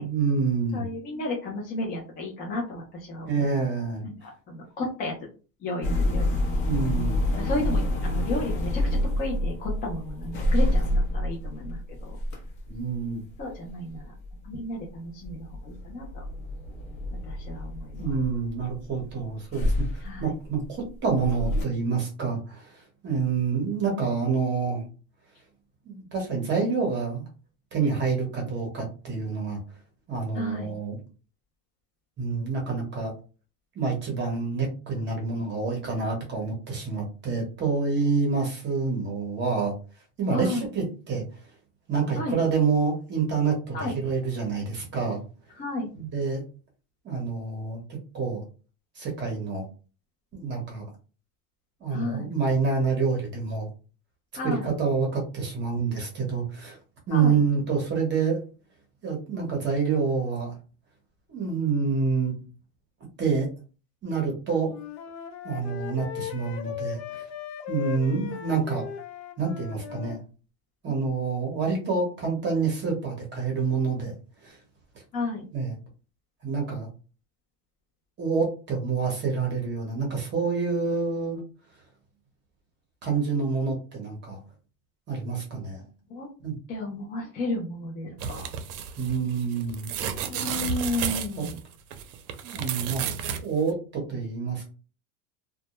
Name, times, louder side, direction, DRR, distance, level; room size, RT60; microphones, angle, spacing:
voice 1, 0.0-0.9 3.2-4.0 6.7-7.2 12.7-13.2 18.0-24.9 25.8-27.2 27.7-29.6 30.1-31.0 32.2-33.1 33.7-39.7 40.2-41.2 41.9-45.2 45.9-46.4 47.0-48.4 49.0-49.7 50.3-50.9 51.8-53.7 54.4-56.8 57.1-58.4 59.0-60.5 61.3-62.3 63.2-63.5 64.0-64.7 65.4-67.2 67.7-68.8 69.4-70.2 70.8-74.1 74.4-74.6 75.5-75.8 76.4-76.9 78.2-81.4 83.0-84.4 85.1-85.8 86.4-86.6 89.0-89.9 91.4-91.5 92.4-93.1 93.4-94.6, right 5 dB, 25° right, 0 dB, 0.8 m, -27 dB
voice 2, 0.7-3.5 4.0-5.1 5.6-6.3 7.4-12.2 13.4-14.1 14.4-16.2 17.2-18.1 20.0-20.3 30.3-30.7 40.3-40.7 42.2-42.4 43.7-43.9 45.6-45.9 51.9-52.3 54.4-54.7 57.1-57.4 68.1-68.3 75.1-75.4 86.1-86.3 86.7-88.5 90.0-91.6, left 2 dB, 20° left, -1 dB, 0.3 m, -33 dB
sound 1, 5.8-14.9 15.2-19.0 19.5-21.6, left 1 dB, 50° left, 0.8 m, -28 dB
Wind instrument woodwind instrument, 64.7-70.2, left 10 dB, 80° left, 0.6 m, -37 dB
sound 2, 88.2-93.4 93.7-93.8, right 8 dB, 85° right, 0.6 m, -32 dB
2.2 x 2.0 x 2.8 m, 0.35 s
supercardioid pair, 140°, 43 cm